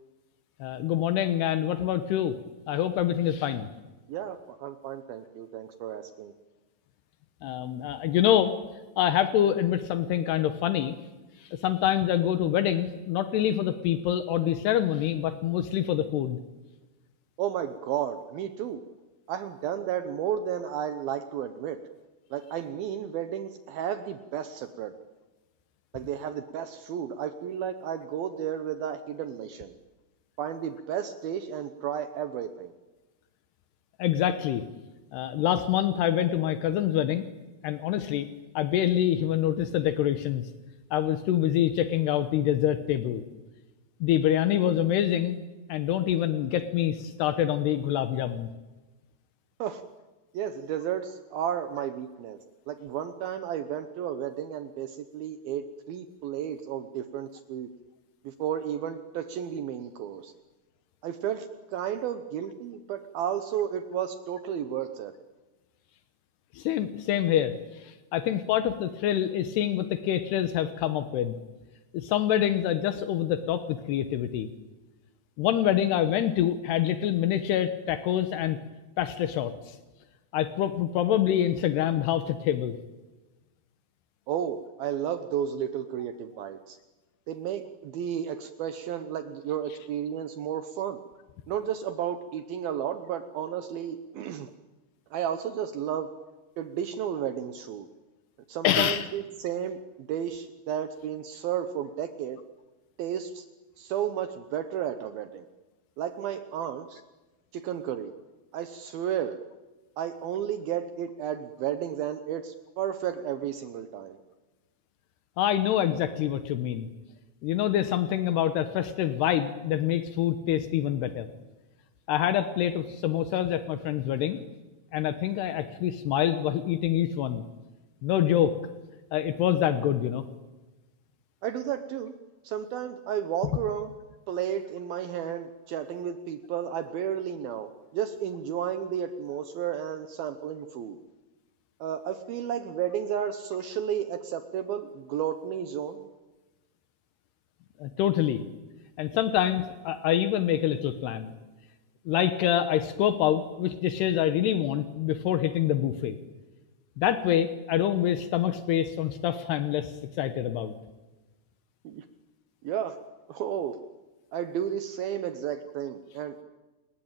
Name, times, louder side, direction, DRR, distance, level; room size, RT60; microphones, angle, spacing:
voice 1, 0.6-2.4 2.7-3.7 7.4-8.5 9.0-10.9 11.4-16.4 34.0-34.6 35.1-37.3 37.6-38.3 38.6-40.5 40.9-43.2 44.0-45.4 45.7-48.5 66.6-71.4 71.9-74.5 75.4-78.6 79.0-79.8 80.3-82.8 98.6-99.1 115.4-116.9 117.4-121.3 122.1-124.4 124.9-127.5 128.0-128.5 129.1-130.3 147.8-148.4 149.0-151.3 152.1-156.2 157.0-159.9 160.2-160.7, left 11 dB, 80° left, 11 dB, 3.2 m, -26 dB
voice 2, 4.1-6.3 17.4-18.8 19.3-21.8 22.3-24.9 25.9-29.7 30.4-32.7 49.6-49.8 50.3-52.4 52.7-57.7 58.2-60.3 61.0-65.1 84.3-86.8 87.3-91.0 91.5-94.5 95.1-96.1 96.6-97.9 98.5-102.4 103.0-103.5 103.8-105.4 106.0-107.0 107.5-108.1 108.5-109.4 110.0-114.2 131.4-132.2 132.4-133.9 134.3-141.0 141.8-146.1 161.8-162.0 162.6-163.0 163.3-163.8 164.3-166.4, right 9 dB, 70° right, 10 dB, 2.7 m, -32 dB
29.5 x 21.0 x 9.0 m, 1.1 s
omnidirectional pair, 4.7 m